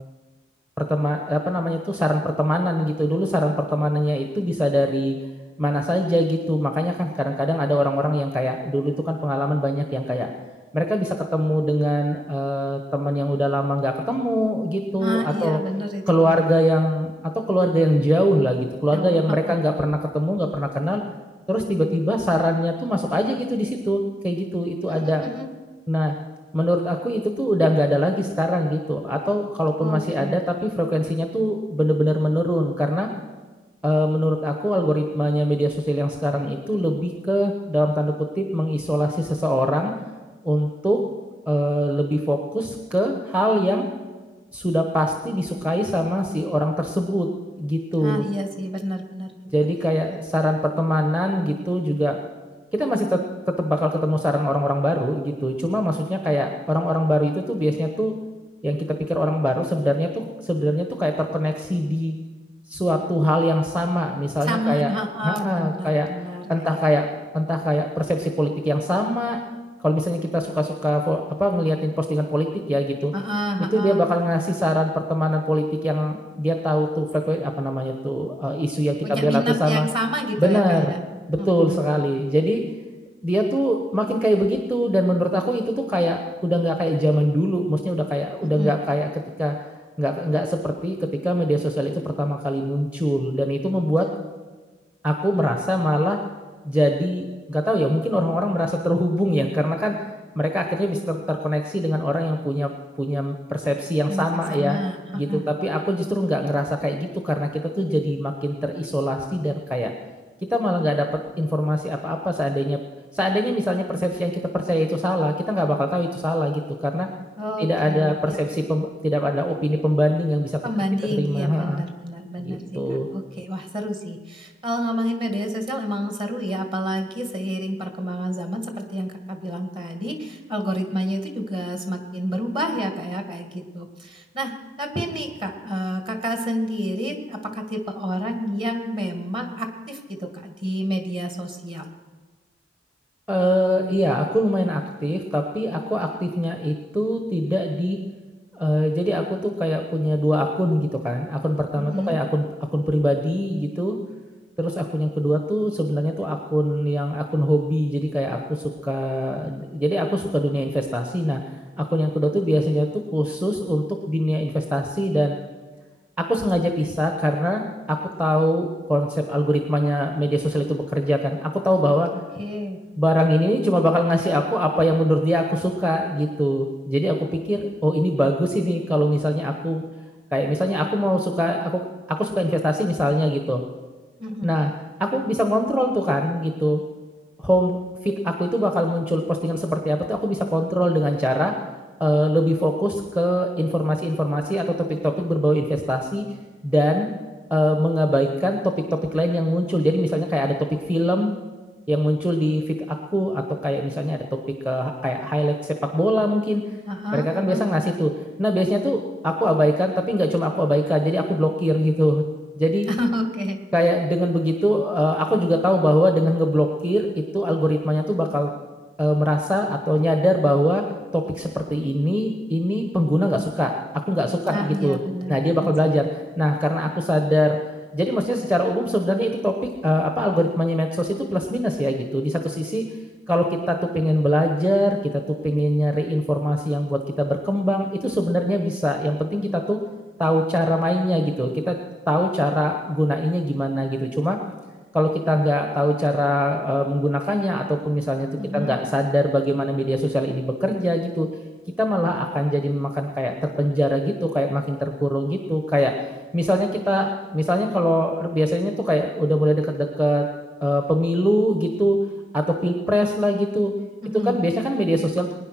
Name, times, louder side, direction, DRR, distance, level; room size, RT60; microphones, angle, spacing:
voice 1, 0.8-5.1 5.6-10.3 10.7-15.6 16.1-21.0 21.5-25.2 25.9-26.1 26.5-33.1 33.8-39.9 40.4-41.0 41.5-43.8 44.5-47.3 47.6-48.2 49.5-52.2 52.7-53.2 53.5-58.1 58.6-62.1 62.7-64.9 65.2-66.1 66.5-67.1 67.3-69.4 69.8-73.1 73.7-79.9 80.4-80.9 81.3-82.6 83.2-89.5 90.0-94.1 95.0-96.2 96.6-100.1 100.3-102.7 103.0-104.8 105.1-109.9 110.5-112.8 113.1-117.1 117.6-120.6 121.2-121.8 122.4-123.1 143.3-148.0 148.5-152.4 152.7-154.0 154.6-161.4 161.8-165.4 166.2-172.1 173.0-179.8 180.3-183.6 184.4-184.7 185.0-186.8 187.4-187.8 188.0-191.5 192.0-196.2 196.6-197.1 197.5-200.5 200.9-201.3 201.9-204.2 204.6-206.6 207.1-208.1 208.4-212.2 212.6-212.9 213.7-217.1 217.3-218.5 219.0-220.8 221.1-225.0 225.3-227.6 227.9-232.8 233.3-235.0 235.4-239.8 240.2-241.8 242.1-244.4 244.9-248.3 248.5-251.3 251.8-260.3 260.6-262.0 262.3-263.7 264.2-265.3, equal, 10° right, 3 dB, 1.0 m, -22 dB
voice 2, 15.0-16.4 18.9-19.6 24.9-25.5 29.8-30.5 48.0-49.3 50.0-50.2 64.4-66.8 73.1-74.0 79.0-81.0 81.4-81.8 88.4-88.7 104.1-105.0 105.3-105.5 117.4-118.4 120.6-141.8 151.8-152.2 172.4-172.8 184.2-184.5 206.8-207.6 212.9-213.6 224.5-225.7 248.4-248.7 264.0-264.4, equal, 30° right, 5 dB, 1.9 m, -29 dB
20.5 x 10.0 x 6.2 m, 1.3 s
head